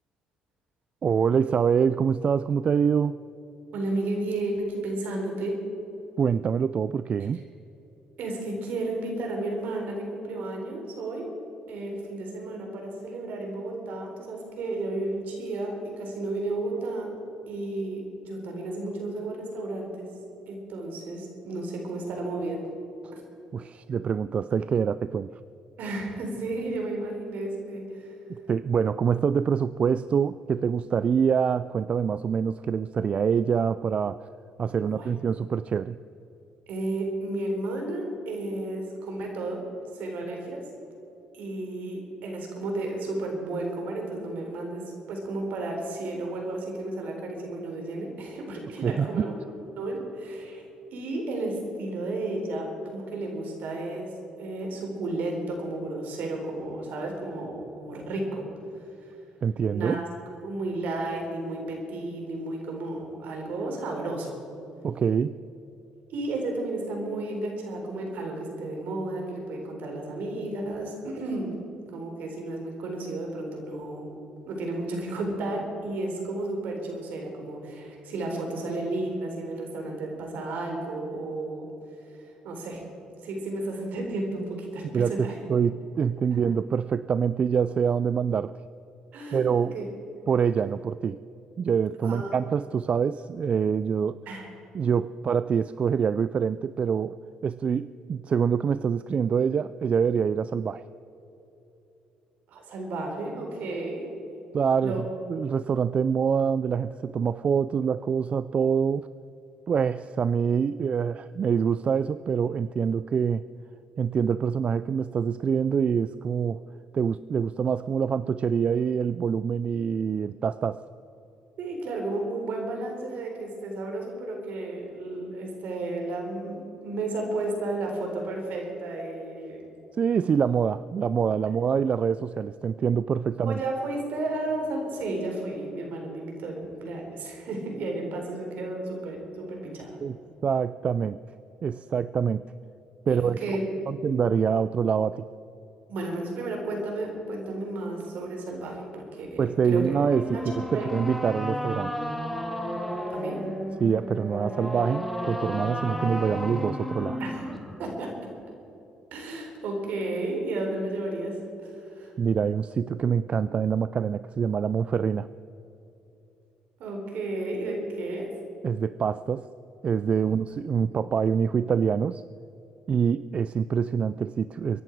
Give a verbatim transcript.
Hola Isabel, ¿cómo estás? ¿Cómo te ha ido? Hola, Miguel, bien, aquí pensándote. Cuéntamelo todo, ¿por qué? Es que quiero invitar a mi hermana que cumplió años hoy, el fin de semana, para celebrar en Bogotá. Tú sabes que ella vive en Chía y casi no viene a Bogotá. Y yo también hace mucho no salgo a restaurantes, entonces no sé cómo está la movida. Uy, le preguntaste el que era, te cuento. Sí, yo me imaginé, sí. Este, bueno, ¿cómo estás de presupuesto? ¿Qué te gustaría? Cuéntame más o menos qué le gustaría a ella para hacer una Bueno, atención súper chévere. eh, mi hermana es, come todo, cero alergias. Y él es como de súper buen comer, entonces no me mandes pues como para el cielo o algo así que me salga carísimo y no me llene, porque ella come un montón. Y el estilo de ella, como que le gusta es eh, suculento, como grosero, como, ¿sabes? Como, como rico. Entiendo. Nada así como muy light, ni muy petit, ni muy como algo sabroso. Ok. Y ella también está muy enganchada como en algo que esté de moda, que le puede contar a las amigas, como que si no es muy conocido de pronto no, no tiene mucho que contar y es como súper chocera, como si la foto sale linda, si en el restaurante pasa algo o no sé, sí, sí me estás entendiendo un poquito el Ya te personaje. estoy entendiendo perfectamente y ya sé a dónde mandarte. Ok. Pero por ella, no por ti. Yo- tú me Ah, encantas, tú sabes. eh, yo, yo para ti escogería algo diferente, pero estoy, según lo que me estás describiendo de ella, ella debería ir a Salvaje. salvaje, ok. Claro, es Lo, el restaurante de moda donde la gente se toma fotos, la cosa, todo. Pues a mí eh, me disgusta eso, pero entiendo que entiendo el personaje que me estás describiendo y es como te gus- le gusta más como la fantochería y el volumen y el tas tas. Sí, claro, como un buen balance de que esté sabroso, pero que l- esté la m- mesa puesta, la foto perfecta y... Sí, sí, la moda, la moda, la moda y las redes sociales, te entiendo ¿Cómo perfectamente. ya fuiste a... Sal- Sí, ya fui, mi hermana me invitó de cumpleaños y ahí de paso se quedó súper, súper pichada. Exactamente, exactamente. Pero Dijo eso que, no tendría a otro lado a ti. bueno, pero eso primero cuéntame, cuéntame más sobre Salvaje, Pues porque te digo creo que una vez, si una quieres te puedo chica... invitar al restaurante. ¿A mí? Sí, pero no a Salvaje con tu hermana, sino que nos vayamos los dos a otro lado. Ok, ¿y a dónde me llevarías? Mira, hay un sitio que me encanta en la Macarena que se llama La Monferrina. Ok, ¿de qué es? Es de pastas, es de unos- un papá y un hijo italianos y es impresionante el sitio. Es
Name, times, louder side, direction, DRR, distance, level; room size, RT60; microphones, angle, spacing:
voice 1, 1.0-3.2 6.2-7.4 23.5-25.3 28.3-34.3 34.6-36.0 48.8-49.2 59.4-60.0 64.8-65.4 84.9-88.6 89.3-89.8 90.3-91.2 91.6-94.2 94.7-100.8 104.5-109.1 109.7-113.5 114.0-116.6 116.9-120.8 130.0-133.6 140.0-141.2 141.6-142.4 143.1-143.4 143.9-145.3 149.4-151.9 153.8-157.2 162.2-165.3 168.6-169.5 169.8-172.2 172.9-174.8, right 7 dB, 45° right, 14 dB, 0.3 m, -25 dB
voice 2, 3.7-5.6 8.2-11.3 11.7-17.1 17.5-20.1 20.5-22.7 23.1-23.2 25.8-28.2 34.8-35.1 36.7-39.6 39.9-40.6 41.3-49.3 49.8-58.4 59.0-59.1 59.7-60.0 60.4-64.3 66.1-71.6 71.9-74.1 74.5-81.7 82.1-82.8 83.2-85.4 86.3-86.4 89.1-89.9 92.0-92.3 94.3-94.5 102.5-104.1 104.8-105.0 121.6-129.6 133.4-140.0 143.1-143.7 145.9-150.0 150.3-150.4 150.7-150.9 153.1-153.4 157.2-157.4 157.8-158.1 159.1-162.1 166.8-168.3 170.2-170.3 170.9-171.0, right 2 dB, 70° right, 1 dB, 4.0 m, -33 dB
sound 1, 149.8-157.8, equal, ahead, 2.1 m, -33 dB
23.5 x 11.0 x 4.7 m, 3.0 s
supercardioid pair, 75°, 3 cm